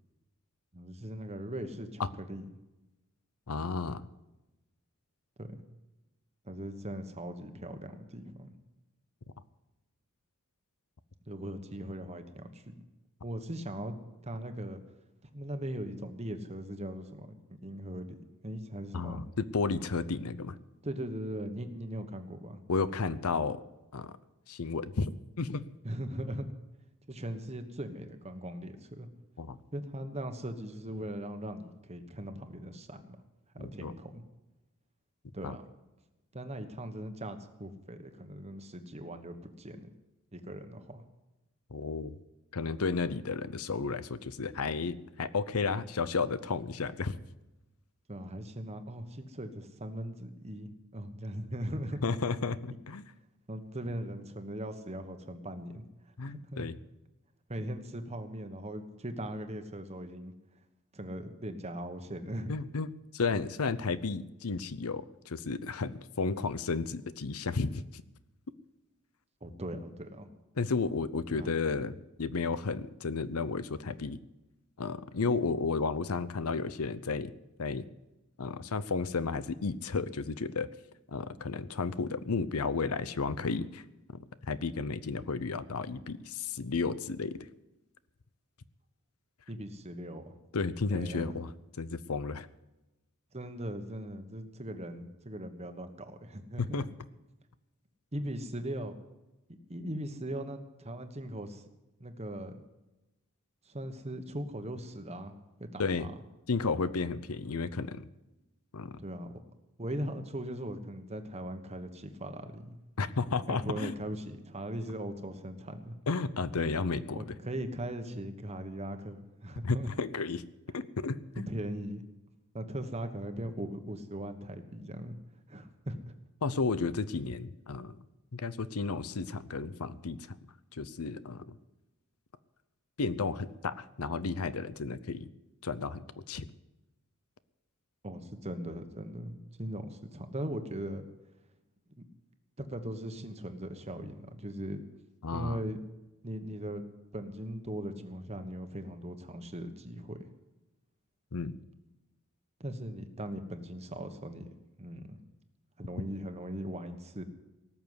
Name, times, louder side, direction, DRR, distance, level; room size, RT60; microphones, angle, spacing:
voice 1, 0.7-2.4 5.4-5.6 6.4-8.6 11.3-12.7 13.2-14.0 14.2-14.8 15.3-17.3 17.6-18.2 18.4-19.2 20.8-22.6 25.8-26.5 27.1-29.1 29.7-33.2 33.5-34.2 35.3-35.7 36.3-39.9 40.3-41.0 48.1-52.0 53.5-55.8 56.2-56.6 57.5-60.3 60.9-62.5 69.4-70.3 71.3-71.5 89.5-90.3 90.9-91.4 93.3-96.8 98.1-98.9 99.7-101.6 102.0-102.6 103.6-106.1 109.0-109.3 109.8-112.8 113.5-115.9 117.1-119.9 121.3-122.0 122.5-125.2 125.5-126.1 138.0-141.1 142.0-142.1 142.6-144.8 145.3-145.8 146.2-146.9 147.1-150.3 152.6-154.4 154.8-155.2 155.8-157.2, right 1 dB, 30° right, 7 dB, 1.3 m, -39 dB
voice 2, 3.5-4.0 18.9-20.6 22.7-23.6 23.9-24.1 24.5-25.1 25.4-25.7 29.4-29.6 33.6-33.9 35.4-35.6 41.7-42.2 42.5-47.2 52.0-53.0 56.2-56.7 62.5-68.0 70.6-74.2 74.8-77.3 77.6-77.9 78.4-80.7 81.1-83.8 84.4-87.5 90.5-91.5 91.8-92.5 96.6-96.9 105.8-106.1 106.5-108.1 108.7-109.0 113.0-113.9 116.1-117.3 119.6-120.4 120.7-121.5 126.4-128.0 128.3-130.4 130.7-131.5 133.0-135.3 135.6-136.5 145.2-145.6 151.3-151.5, left 4 dB, 75° left, 15 dB, 0.7 m, -33 dB
18.5 x 7.1 x 9.6 m, 1.0 s
head